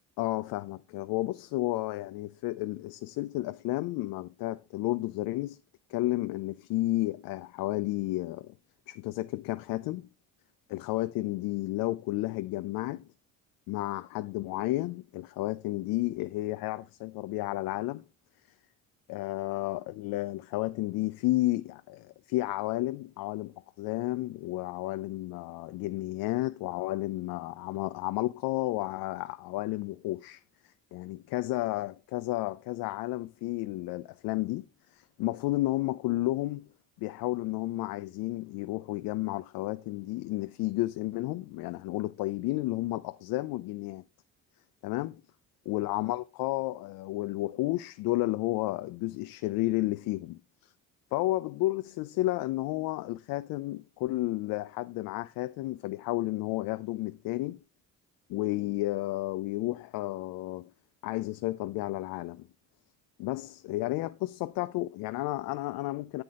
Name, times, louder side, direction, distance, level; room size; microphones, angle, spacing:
voice 1, 0.2-5.6 5.9-8.5 8.9-10.1 10.7-13.1 13.7-18.0 19.1-30.4 30.9-34.7 34.9-36.7 37.0-44.0 44.8-45.2 45.7-50.7 51.1-57.6 58.3-60.7 61.0-62.5 63.2-66.2, left 18 dB, 75° left, 0.5 m, -32 dB
8.4 x 7.9 x 3.6 m
supercardioid pair, 85°, 35 cm